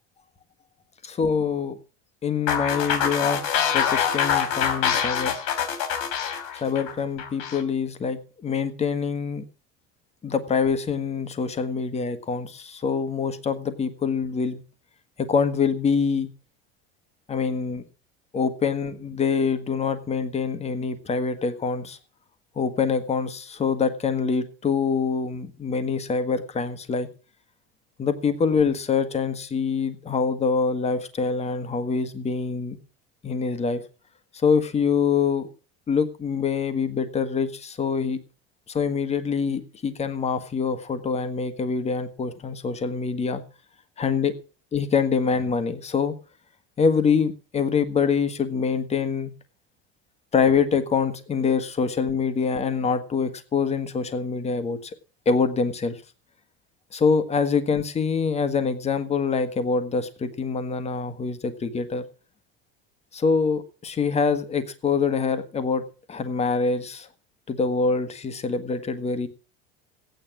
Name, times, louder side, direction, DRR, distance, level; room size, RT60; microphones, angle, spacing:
voice 1, 1.0-1.8 2.2-5.4 6.5-9.4 10.2-14.6 15.2-16.3 17.3-17.8 18.3-22.0 22.5-27.1 28.0-32.8 33.2-33.8 34.4-35.5 35.9-38.2 38.7-43.4 44.0-44.3 44.7-46.1 46.8-49.3 50.3-54.9 55.2-56.0 56.9-62.0 63.1-65.8 66.1-67.1 67.5-69.3, left 5 dB, 20° left, 10 dB, 1.5 m, -25 dB
sound 1, 2.5-7.6, left 8 dB, 75° left, 3.1 m, -25 dB
14.0 x 9.3 x 6.1 m, 0.36 s
cardioid pair, 135°, 29 cm